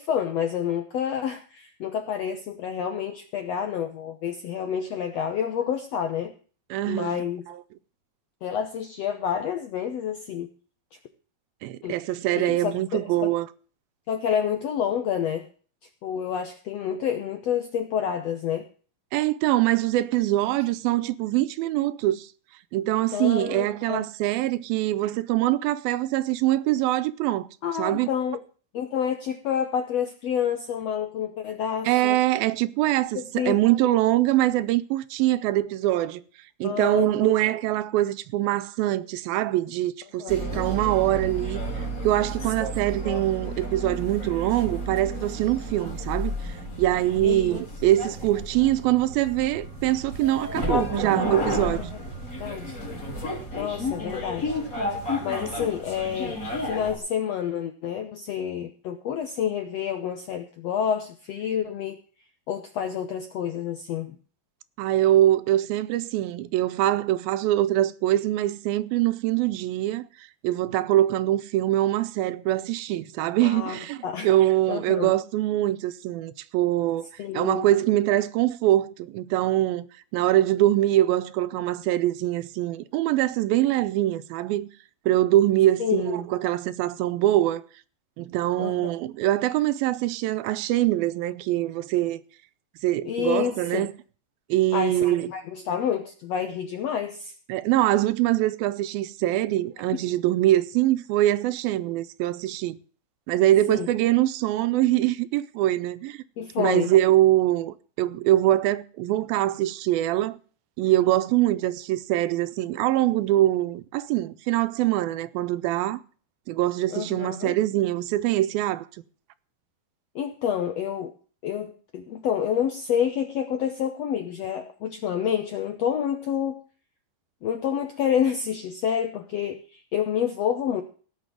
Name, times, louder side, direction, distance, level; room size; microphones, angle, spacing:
voice 1, 0.0-6.3 6.8-7.4 8.4-10.5 11.8-11.9 12.4-13.3 14.1-15.5 16.0-18.7 23.1-24.0 27.6-28.4 28.7-32.2 33.1-33.6 36.6-37.3 40.2-40.6 47.2-47.6 50.7-51.1 51.9-52.0 52.4-52.8 53.5-54.6 55.2-56.4 56.6-62.0 62.5-64.2 73.4-74.3 74.7-75.1 77.2-77.7 85.8-86.3 88.6-88.9 93.1-93.9 94.7-97.3 99.9-100.0 103.7-103.9 106.4-106.9 116.9-117.5 120.1-121.1 121.4-126.6 127.4-130.8, left 8 dB, 75° left, 1.5 m, -28 dB
voice 2, 6.7-7.6 11.6-13.5 19.1-22.3 22.7-27.5 27.8-28.1 31.9-36.2 36.6-41.6 42.0-51.9 64.8-77.1 77.3-79.9 80.1-84.7 85.1-87.6 88.2-92.2 92.8-93.9 94.5-95.3 97.5-102.8 103.3-106.2 106.6-110.4 110.8-116.0 116.5-118.9, right 14 dB, 80° right, 2.5 m, -23 dB
sound 1, 40.3-57.0, equal, 25° left, 3.5 m, -32 dB
17.0 x 6.0 x 7.5 m
omnidirectional pair, 4.2 m